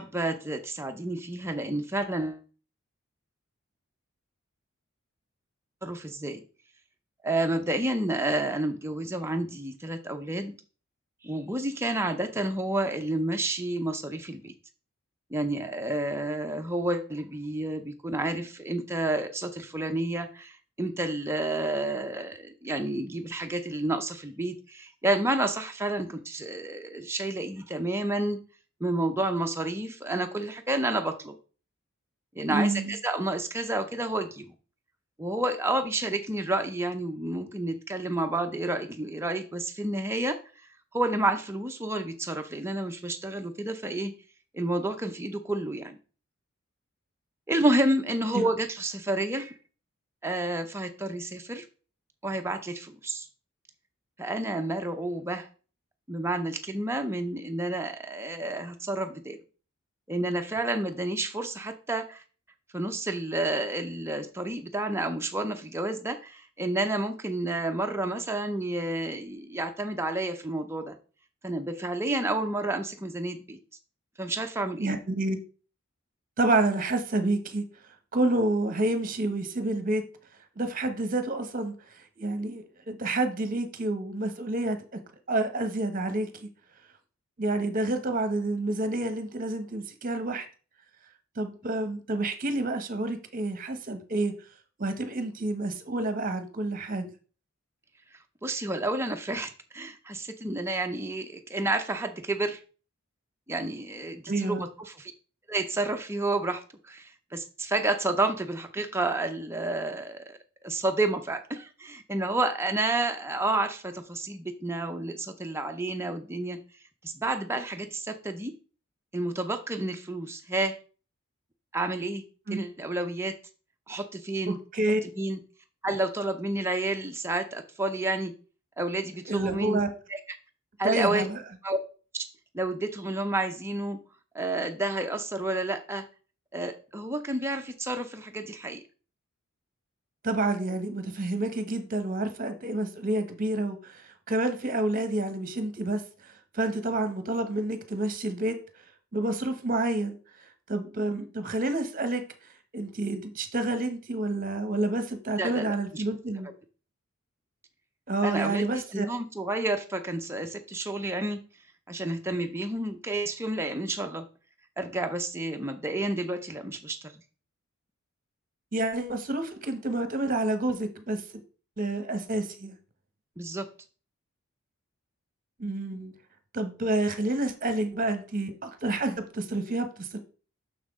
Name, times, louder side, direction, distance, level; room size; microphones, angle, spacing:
voice 1, 0.0-2.4 5.8-6.4 7.2-10.5 11.2-14.5 15.3-28.4 28.8-31.4 32.3-34.5 35.2-40.4 40.9-44.1 44.5-46.0 47.5-49.5 50.2-51.6 52.2-53.3 54.2-55.5 56.1-59.4 60.1-62.2 62.7-71.0 71.4-73.6 74.2-75.0 98.4-102.6 103.5-105.1 105.5-110.4 110.6-116.6 117.0-118.5 119.1-120.8 121.7-122.2 122.5-123.4 123.9-124.6 125.0-125.4 125.8-128.3 128.8-129.8 130.1-130.4 130.8-131.3 131.6-131.8 132.1-132.2 132.5-134.0 134.3-136.1 136.5-138.8 155.4-156.0 156.4-156.5 158.2-161.4 161.9-164.3 164.8-167.1 173.4-173.7, right 2 dB, 10° right, 0.6 m, -30 dB
voice 2, 32.5-32.9 48.3-48.5 74.8-75.4 76.4-77.6 78.1-80.0 80.6-81.7 82.2-84.8 85.3-86.5 87.4-90.5 91.4-94.3 94.8-97.1 104.3-104.6 122.5-122.6 124.5-125.0 129.3-129.9 130.8-131.4 140.2-146.0 146.5-148.6 149.1-150.2 150.7-152.2 152.7-156.5 158.1-159.1 168.7-171.2 171.8-172.7 175.6-176.1 176.5-180.2, right 2 dB, 40° right, 0.9 m, -29 dB
6.4 x 5.8 x 3.6 m
head